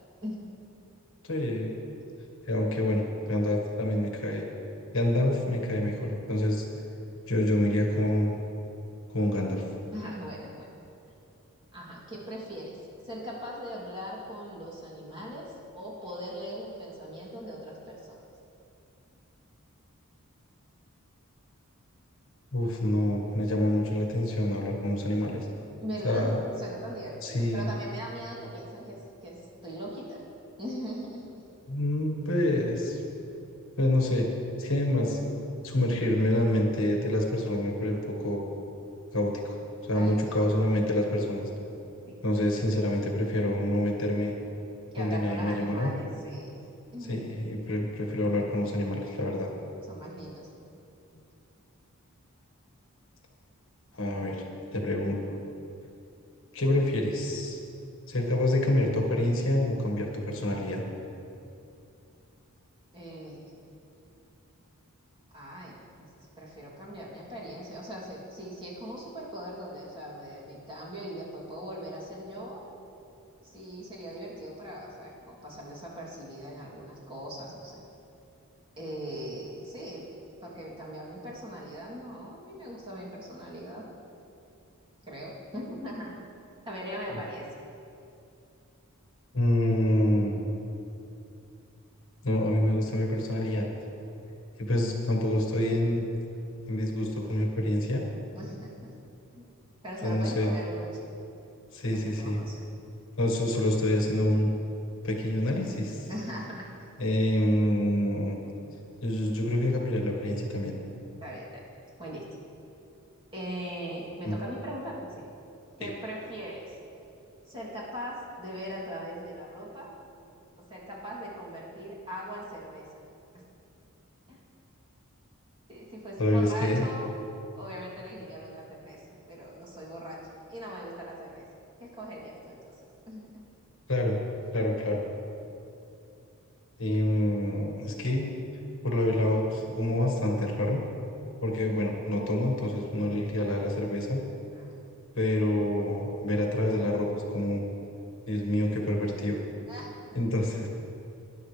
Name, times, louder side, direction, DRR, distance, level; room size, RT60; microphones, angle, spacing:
voice 1, 1.2-1.7 2.5-4.5 4.9-6.7 7.3-8.4 9.1-9.6 22.5-25.5 26.0-26.4 27.2-27.7 31.7-33.0 33.8-34.3 34.6-38.4 39.1-39.6 39.8-41.5 42.2-44.3 45.0-45.9 47.1-49.5 53.9-54.5 54.7-55.4 56.5-57.6 58.1-60.8 89.3-90.4 92.2-93.7 94.6-96.0 96.7-98.0 100.0-100.5 101.7-102.4 103.2-104.5 105.0-106.1 107.0-108.4 109.0-110.7 114.2-114.3 115.8-115.9 126.2-126.9 133.9-134.2 134.5-135.0 136.8-138.3 138.8-140.8 141.4-144.2 145.1-147.6 148.3-149.4 150.1-150.7, left 1 dB, 60° left, 0 dB, 1.6 m, -27 dB
voice 2, 9.9-10.7 11.7-12.8 13.0-18.2 25.8-30.2 30.6-31.3 39.9-40.5 42.0-42.2 44.9-46.6 46.9-47.3 49.9-50.5 62.9-63.5 65.3-65.8 66.4-72.6 73.4-77.8 78.8-80.0 80.4-83.9 85.1-86.2 86.6-87.5 98.3-98.9 99.3-99.4 99.8-101.0 101.9-102.6 106.1-106.9 111.2-111.6 112.0-112.3 113.3-115.2 115.8-116.8 117.4-119.9 120.5-122.9 123.3-123.4 124.3-124.4 125.7-127.1 127.6-130.2 130.5-131.5 131.8-132.8 133.1-133.4 134.6-134.7 144.5-144.8 149.7-150.2, equal, 25° right, -6 dB, 2.8 m, -40 dB
19.5 x 11.0 x 3.3 m, 2.7 s
head